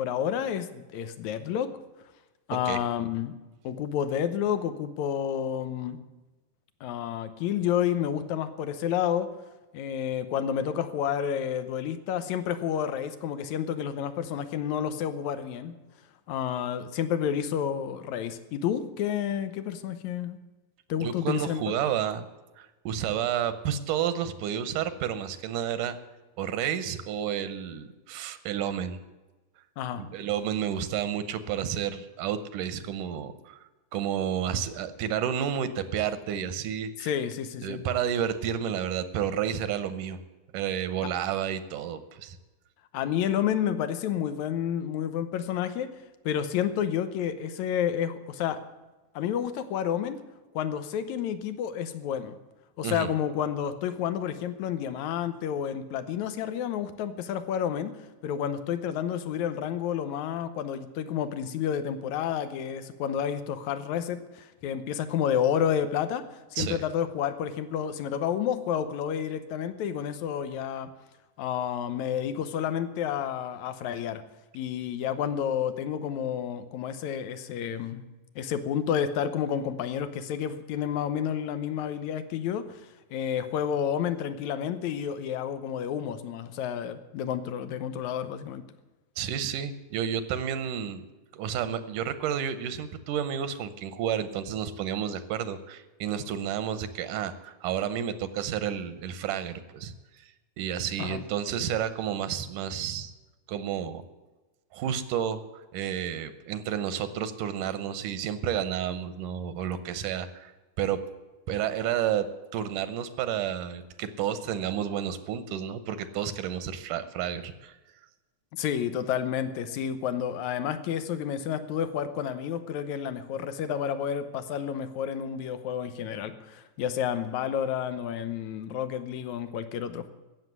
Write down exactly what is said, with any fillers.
Por ahora es, es Deadlock. Okay. Um, ocupo Deadlock, ocupo uh, Killjoy, me gusta más por ese lado. Eh, cuando me toca jugar eh, duelista, siempre juego Raze, como que siento que los demás personajes no los sé ocupar bien. Uh, siempre priorizo Raze. ¿Y tú? ¿Qué, qué personaje te gusta Yo cuando utilizar? jugaba, usaba, pues todos los podía usar, pero más que nada era o Raze o el, el Omen. Ajá. El Omen me gustaba mucho para hacer outplays, como, como hace- a- tirar un humo y tepearte y así, Sí, sí, sí, eh, sí. para divertirme, la verdad. Pero Raze era lo mío. Eh, volaba y todo, pues. A mí el Omen me parece muy buen, muy buen personaje, pero siento yo que ese es, o sea, a mí me gusta jugar Omen cuando sé que mi equipo es bueno. O sea, Ujú. como cuando estoy jugando, por ejemplo, en diamante o en platino hacia arriba, me gusta empezar a jugar Omen, pero cuando estoy tratando de subir el rango lo más, cuando estoy como a principio de temporada, que es cuando hay estos hard reset, que empiezas como de oro, de plata, siempre Sí. trato de jugar, por ejemplo, si me toca humo, juego Chloe directamente y con eso ya ah, me dedico solamente a, a fraguear. Y ya cuando tengo como, como ese, ese, ese punto de estar como con compañeros que sé que tienen más o menos las mismas habilidades que yo, eh, juego Omen tranquilamente y, y hago como de humos nomás, o sea, de, control, de controlador básicamente. Sí, sí, yo, yo también, o sea, me- yo recuerdo, yo, yo siempre tuve amigos con quien jugar, entonces nos poníamos de acuerdo y nos turnábamos de que, ah, ahora a mí me toca hacer el, el fragger, pues, y así, Ajá. entonces era como más, más, como justo eh, entre nosotros turnarnos y siempre ganábamos, ¿no? O lo que sea, pero era, era turnarnos para que todos tengamos buenos puntos, ¿no? Porque todos queremos ser fra- fragger. Sí, totalmente, sí, cuando, además que eso que mencionas tú de jugar con amigos, creo que es la mejor receta para poder pasarlo mejor en un videojuego en general, ya sea en Valorant o en Rocket League o en cualquier otro.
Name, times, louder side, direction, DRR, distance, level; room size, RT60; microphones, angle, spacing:
voice 1, 0.0-1.7 2.5-3.3 3.6-6.0 6.8-9.3 9.7-15.8 16.3-20.4 20.9-21.6 29.8-30.0 37.0-37.8 42.9-45.9 46.3-48.6 49.2-50.2 50.5-52.4 52.8-57.9 58.2-70.9 71.4-74.2 74.5-78.0 78.4-82.8 83.1-88.6 101.0-101.2 118.5-130.1, left 9 dB, 70° left, 11 dB, 2.1 m, -30 dB
voice 2, 21.0-22.3 22.6-26.0 26.4-29.0 30.0-33.6 33.9-37.1 37.6-40.2 40.5-42.4 52.8-53.1 66.6-66.8 89.2-91.0 91.3-100.3 100.6-103.1 103.5-104.0 104.7-110.5 110.8-111.0 111.5-112.3 112.5-117.8, right 9 dB, 80° right, 12 dB, 2.4 m, -31 dB
15.5 x 7.3 x 9.4 m, 1.1 s
omnidirectional pair, 3.7 m